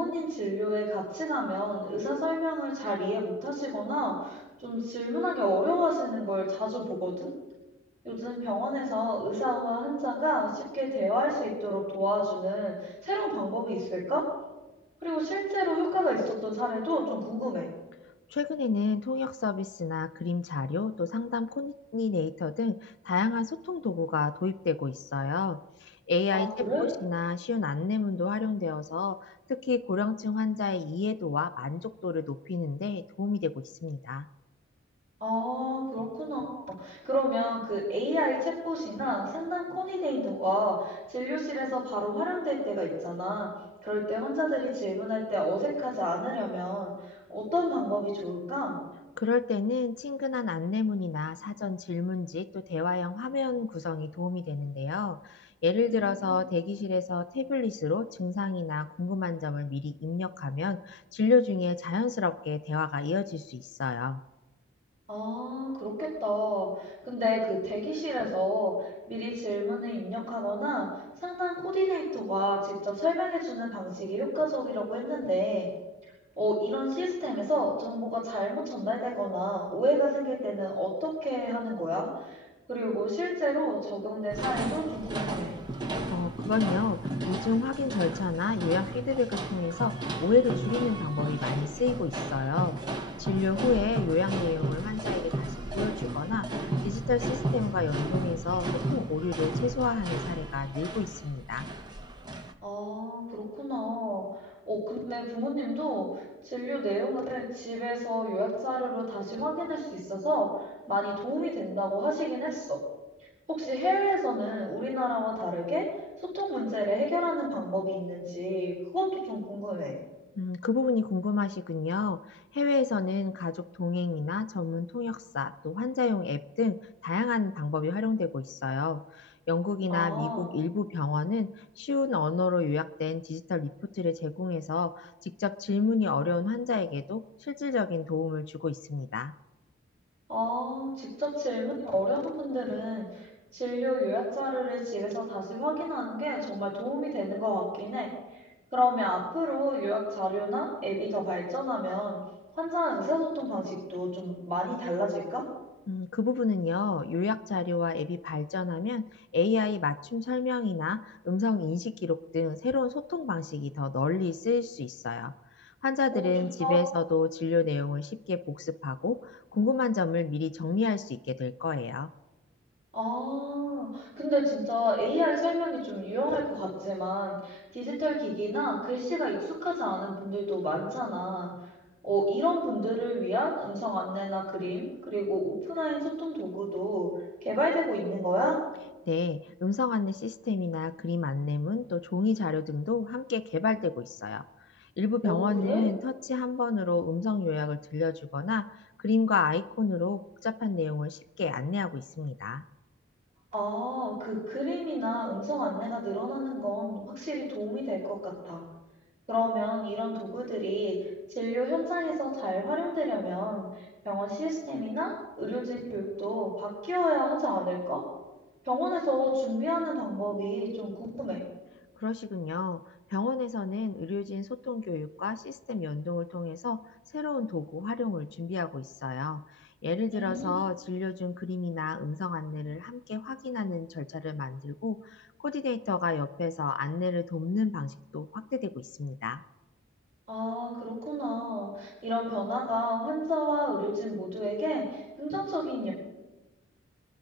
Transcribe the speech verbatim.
본인 진료에 같이 가면 의사 설명을 잘 이해 못하시거나 좀 질문하기 어려워하시는 걸 자주 보거든? 요즘 병원에서 의사와 환자가 쉽게 대화할 수 있도록 도와주는 새로운 방법이 있을까? 그리고 실제로 효과가 있었던 사례도 좀 궁금해. 최근에는 통역 서비스나 그림 자료, 또 상담 코디네이터 등 다양한 소통 도구가 도입되고 있어요. 에이아이 아, 그래? 챗봇이나 쉬운 안내문도 활용되어서 특히 고령층 환자의 이해도와 만족도를 높이는 데 도움이 되고 있습니다. 아, 그렇구나. 그러면 그 에이아이 챗봇이나 상담 코디네이터가 진료실에서 바로 활용될 때가 있잖아. 그럴 때 환자들이 질문할 때 어색하지 않으려면 어떤 방법이 좋을까? 그럴 때는 친근한 안내문이나 사전 질문지 또 대화형 화면 구성이 도움이 되는데요. 예를 들어서 대기실에서 태블릿으로 증상이나 궁금한 점을 미리 입력하면 진료 중에 자연스럽게 대화가 이어질 수 있어요. 아, 그렇겠다. 근데 그 대기실에서 미리 질문을 입력하거나 상담 코디네이터가 직접 설명해주는 방식이 효과적이라고 했는데, 어, 이런 시스템에서 정보가 잘못 전달되거나 오해가 생길 때는 어떻게 하는 거야? 그리고 실제로 적용된 사례도 좀 궁금해. 어, 그건요, 이중 확인 절차나 요약 피드백을 통해서 오해를 줄이는 방법이 많이 쓰이고 있어요. 진료 후에 요약 내용을 환자에게 다시 보여주거나 디지털 시스템과 연동해서 소통 오류를 최소화하는 사례가 늘고 있습니다. 아, 그렇구나. 어, 근데 부모님도 진료 내용을 집에서 요약 자료로 다시 확인할 수 있어서 많이 도움이 된다고 하시긴 했어. 혹시 해외에서는 우리나라와 다르게 소통 문제를 해결하는 방법이 있는지 그것도 좀 궁금해. 음, 그 부분이 궁금하시군요. 해외에서는 가족 동행이나 전문 통역사, 또 환자용 앱 등 다양한 방법이 활용되고 있어요. 영국이나 미국 아, 일부 병원은 쉬운 언어로 요약된 디지털 리포트를 제공해서 직접 질문이 어려운 환자에게도 실질적인 도움을 주고 있습니다. 아, 직접 질문이 어려운 분들은 진료 요약 자료를 집에서 다시 확인하는 게 정말 도움이 되는 것 같긴 해. 그러면 앞으로 요약 자료나 앱이 더 발전하면 환자 의사소통 방식도 좀 많이 달라질까? 음, 그 부분은요, 요약 자료와 앱이 발전하면 에이아이 맞춤 설명이나 음성 인식 기록 등 새로운 소통 방식이 더 널리 쓰일 수 있어요. 오, 환자들은 좋다. 집에서도 진료 내용을 쉽게 복습하고 궁금한 점을 미리 정리할 수 있게 될 거예요. 아, 근데 진짜 에이아이 설명이 좀 유용할 것 같지만 디지털 기기나 글씨가 익숙하지 않은 분들도 많잖아. 어, 이런 분들을 위한 음성 안내나 그림, 그리고 오프라인 소통 도구도 개발되고 있는 거야? 네, 음성 안내 시스템이나 그림 안내문, 또 종이 자료 등도 함께 개발되고 있어요. 일부 오, 병원은 그래? 터치 한 번으로 음성 요약을 들려주거나 그림과 아이콘으로 복잡한 내용을 쉽게 안내하고 있습니다. 아, 그 그림이나 음성 안내가 늘어나는 건 확실히 도움이 될 것 같아. 그러면 이런 도구들이 진료 현장에서 잘 활용되려면 병원 시스템이나 의료진 교육도 바뀌어야 하지 않을까? 병원에서 준비하는 방법이 좀 궁금해. 그러시군요. 병원에서는 의료진 소통 교육과 시스템 연동을 통해서 새로운 도구 활용을 준비하고 있어요. 예를 들어서 음, 진료 중 그림이나 음성 안내를 함께 확인하는 절차를 만들고 코디네이터가 옆에서 안내를 돕는 방식도 확대되고 있습니다. 아, 그렇구나. 이런 변화가 환자와 의료진 모두에게 긍정적인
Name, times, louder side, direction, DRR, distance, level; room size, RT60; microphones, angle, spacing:
voice 1, 0.0-7.3 8.0-14.2 15.0-17.7 26.3-26.9 35.2-43.5 43.8-48.8 55.8-56.0 65.1-75.7 76.4-85.5 93.5-93.8 102.6-112.8 113.5-115.9 116.2-119.9 129.9-130.5 140.3-143.3 143.5-148.1 148.7-152.2 152.5-155.4 166.1-166.3 166.6-166.8 172.9-181.5 182.0-187.1 187.4-188.6 195.2-195.8 203.5-208.6 209.3-211.0 211.3-218.0 218.6-221.5 230.1-230.5 240.3-245.9, equal, 40° right, -3 dB, 4.6 m, -30 dB
voice 2, 18.3-33.5 33.8-34.3 49.2-64.2 86.1-92.8 93.2-101.7 120.4-126.8 127.0-131.5 131.8-139.3 155.9-159.0 159.3-165.3 165.6-172.1 189.1-194.4 195.0-198.7 199.0-202.6 222.0-222.8 223.1-226.8 227.1-229.4 229.8-239.4, left 4 dB, 65° left, 12 dB, 0.4 m, -30 dB
sound 1, 84.3-102.5, right 2 dB, 20° right, 0.7 m, -34 dB
26.0 x 11.0 x 3.9 m, 1.1 s
head